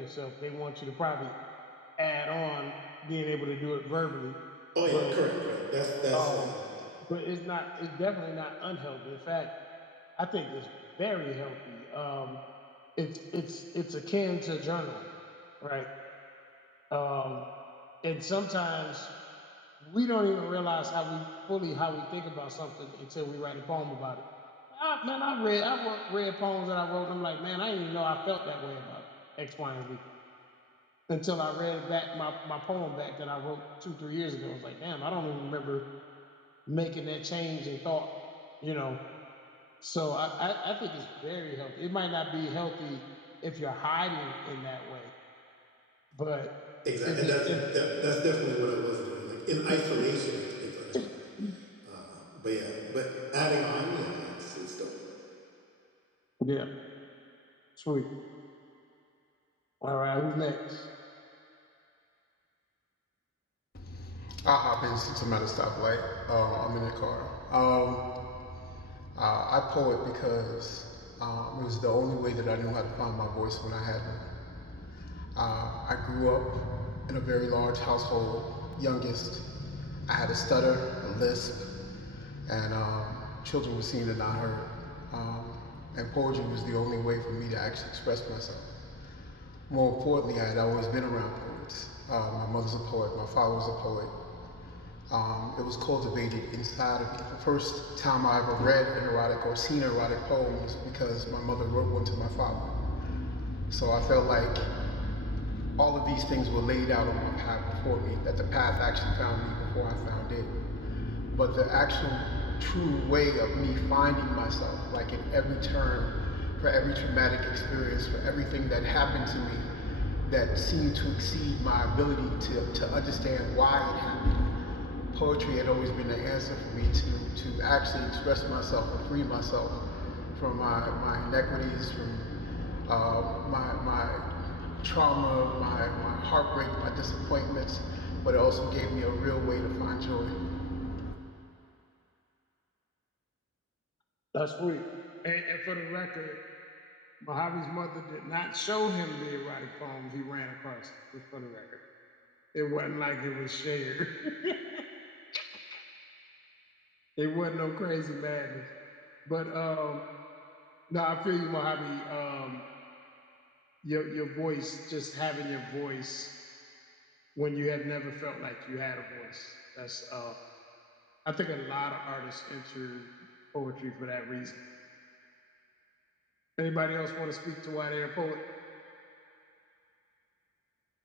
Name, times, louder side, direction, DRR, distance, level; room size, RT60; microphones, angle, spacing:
voice 1, 0.0-1.3 2.0-2.7 3.0-4.4 4.9-5.1 6.1-6.5 7.1-9.5 10.2-10.7 11.0-12.4 13.0-15.1 15.6-15.9 16.9-17.5 18.0-19.1 19.8-24.2 24.7-29.0 29.4-30.0 31.1-35.8 36.7-38.1 38.6-39.0 39.8-43.0 43.4-45.1 46.1-46.5 47.0-47.7 50.9-51.1 51.4-51.6 56.4-56.7 57.8-58.1 59.8-60.9 144.3-144.8 145.2-146.4 147.2-151.6 152.5-154.8 155.3-155.8 157.2-158.6 159.3-160.0 160.9-162.6 163.8-166.3 167.4-170.4 171.3-173.1 173.5-174.6 176.6-178.4, left 2 dB, 20° left, 4 dB, 0.8 m, -34 dB
voice 2, 4.7-6.5 46.9-51.0 51.8-53.1 53.3-55.0, right 1 dB, 50° right, -2 dB, 3.9 m, -31 dB
voice 3, 63.7-141.1, left 2 dB, 45° left, 4 dB, 1.3 m, -30 dB
30.0 x 16.5 x 5.4 m, 2.7 s
head